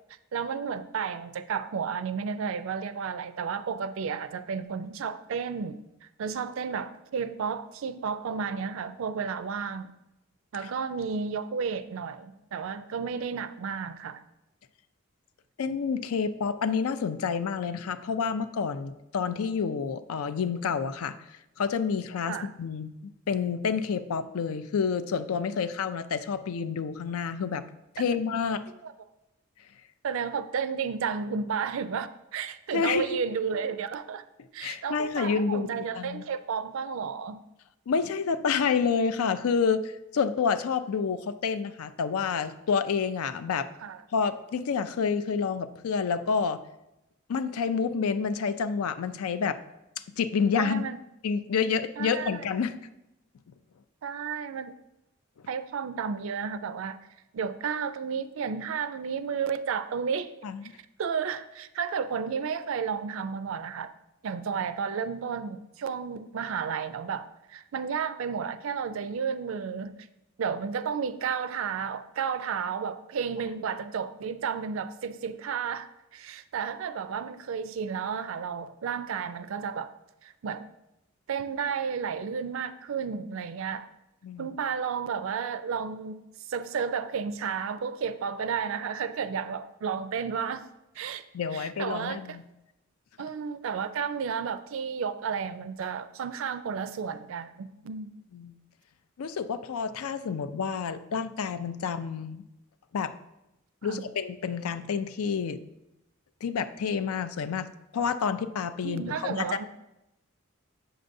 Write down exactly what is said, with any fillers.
แล้วมันเหมือนไต่มันจะกลับหัวอันนี้ไม่แน่ใจว่าเรียกว่าอะไรแต่ว่าปกติอะจะเป็นคนที่ชอบเต้นแล้วชอบเต้นแบบเคป๊อปทีป๊อปประมาณเนี้ยค่ะพวกเวลาว่างแล้วก็มียกเวทหน่อยแต่ว่าก็ไม่ได้หนักมากค่ะเต้นเคป๊อปอันนี้น่าสนใจมากเลยนะคะเพราะว่าเมื่อก่อนตอนที่อยู่เอ่อยิมเก่าอะค่ะเขาจะมีคลาสค่ะหนึ่งเป็นเต้นเคป๊อปเลยคือส่วนตัวไม่เคยเข้านะแต่ชอบไปยืนดูข้างหน้าคือแบบเท่มากจริงเหรอแสดงว่าเต้นจริงจังคุณปาถึงว่าถึงต้องไปยืนดูเลยทีเดียวแล้วใช่คุณค่ะยืนดูปาไม่สนใจจริงจัง จะเต้นเคป๊อปบ้างเหรอไม่ใช่สไตล์เลยค่ะคือส่วนตัวชอบดูเขาเต้นนะคะแต่ว่าตัวเองอ่ะแบบค่ะพอจริงๆอ่ะเคยเคยลองกับเพื่อนแล้วก็มันใช้มูฟเมนต์มันใช้จังหวะมันใช้แบบจิตวิญญาณใช่มันจริงเยอะเยอะใช่ เยอะเหมือนกัน ใช่มันใช้ความจำเยอะนะคะแบบว่าเดี๋ยวก้าวตรงนี้เปลี่ยนท่าตรงนี้มือไปจับตรงนี้ ค่ะ คือถ้าเกิดคนที่ไม่เคยลองทำมาก่อนนะคะอย่างจอยอะตอนเริ่มต้นช่วงมหาลัยเนาะแบบมันยากไปหมดอะแค่เราจะยื่นมือเดี๋ยวมันก็ต้องมีก้าวเท้าก้าวเท้าแบบเพลงหนึ่งกว่าจะจบนี่จำเป็นแบบสิบสิบท่าแต่ถ้าเกิดแบบว่ามันเคยชินแล้วอะค่ะเราร่างกายมันก็จะแบบเหมือนเต้นได้ไหลลื่นมากขึ้นอะไรเงี้ย คุณปาลองแบบว่าลองเซิร์ฟเซิร์ฟแบบเพลงช้าพวกเคป๊อปก็ได้นะคะถ้าเกิดอยากแบบลองเต้นว่าง เดี๋ยวไว้ไป แต่ว่าลองดูอืมแต่ว่ากล้ามเนื้อแบบที่ยกอะไรมันจะค่อนข้างคนละส่วนกันอืมรู้สึกว่าพอถ้าสมมติว่าร่างกายมันจำแบบรู้สึกว่าเป็นเป็นการเต้นที่ที่แบบเท่มากสวยมากเพราะว่าตอนที่ปาไปอืยืนดูมถ้าเกิดแบบว่าเขาน่าจะ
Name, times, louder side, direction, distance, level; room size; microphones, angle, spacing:
voice 1, 0.3-5.8 6.2-9.9 10.5-14.2 22.3-22.5 28.1-28.2 28.8-28.9 30.0-34.2 34.5-37.4 43.8-44.0 50.6-51.0 52.0-52.4 54.0-54.7 55.5-57.0 57.3-60.3 60.6-60.7 61.0-63.9 64.2-70.1 70.4-79.9 80.2-80.7 81.3-83.9 84.4-86.2 86.5-90.7 91.0-91.2 91.5-92.4 93.2-98.1 103.8-104.0 108.8-109.7, right 6 dB, 65° right, 0.4 m, -32 dB
voice 2, 15.6-21.2 21.6-23.0 23.3-27.6 28.0-28.6 32.7-33.2 34.6-36.2 37.9-43.7 44.1-46.6 47.3-49.6 50.2-50.9 51.2-52.8 60.4-60.7 84.2-84.5 91.3-92.4 98.3-98.6 99.2-102.4 102.9-103.1 103.8-105.6 106.4-107.7 107.9-109.7, left 6 dB, 85° left, 0.4 m, -29 dB
7.8 x 6.5 x 2.6 m
head